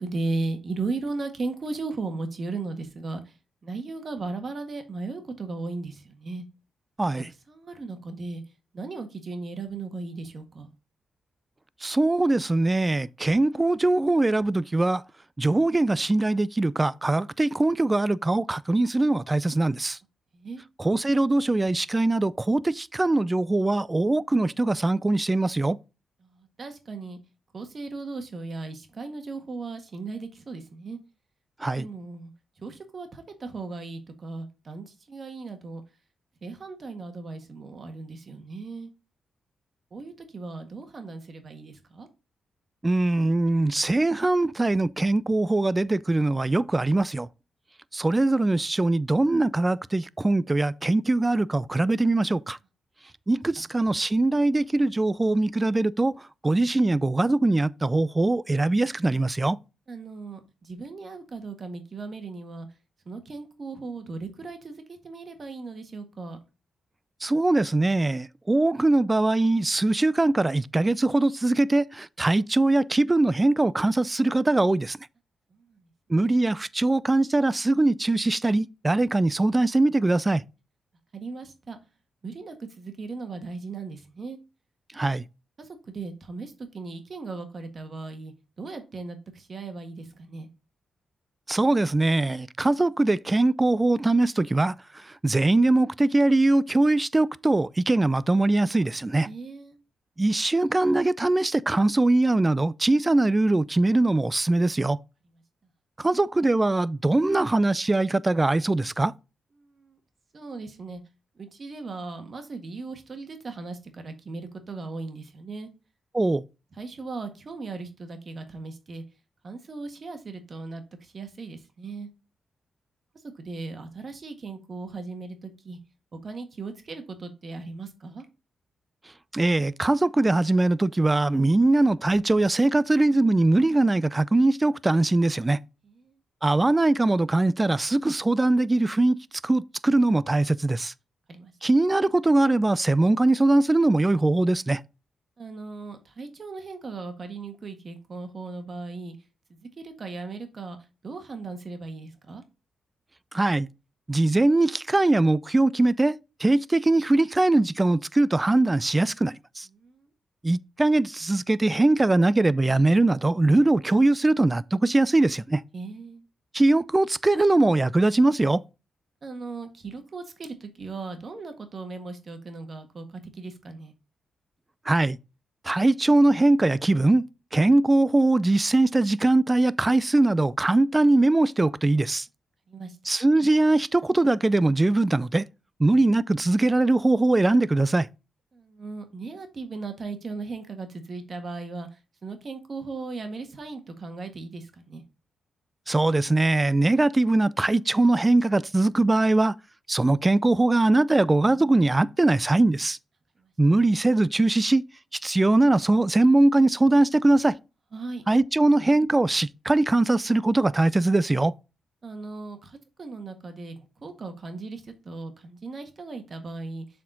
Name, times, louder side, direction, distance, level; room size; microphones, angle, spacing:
voice 1, 0.0-3.3 3.6-6.4 7.1-8.4 8.7-10.7 20.3-20.6 26.2-27.2 27.5-31.0 31.8-32.3 32.6-35.8 36.4-38.9 39.9-42.1 59.9-62.7 63.0-66.4 75.5-75.8 81.1-81.8 82.2-84.4 85.6-90.5 99.2-99.8 109.6-110.0 110.3-111.0 111.3-115.7 116.7-119.0 119.4-122.1 123.2-125.8 126.1-128.2 135.8-136.1 141.3-141.5 145.4-149.2 149.5-150.8 151.0-152.4 159.7-160.1 165.7-166.2 169.2-173.9 182.7-183.0 188.5-195.0 203.4-203.5 207.9-208.2 212.0-216.8, right 3 dB, 50° right, 1.7 m, -37 dB
voice 2, 11.8-15.0 15.4-20.0 20.8-25.8 31.6-31.9 42.8-47.3 47.9-52.6 53.3-56.1 56.4-59.6 67.2-75.0 76.1-80.4 84.9-85.2 91.5-94.7 95.2-99.3 100.2-105.0 106.0-109.1 116.1-116.4 129.3-135.6 136.4-139.2 139.4-140.9 141.6-144.8 153.3-153.7 154.1-159.7 160.4-165.6 166.5-168.6 174.9-175.2 175.6-177.2 177.5-182.3 183.1-185.4 185.8-188.1 195.9-199.6 199.9-203.0 203.6-204.8 205.2-207.5 208.3-211.5, right 2 dB, 25° right, 0.4 m, -21 dB
7.2 x 4.4 x 4.0 m
supercardioid pair, 45°, 0 cm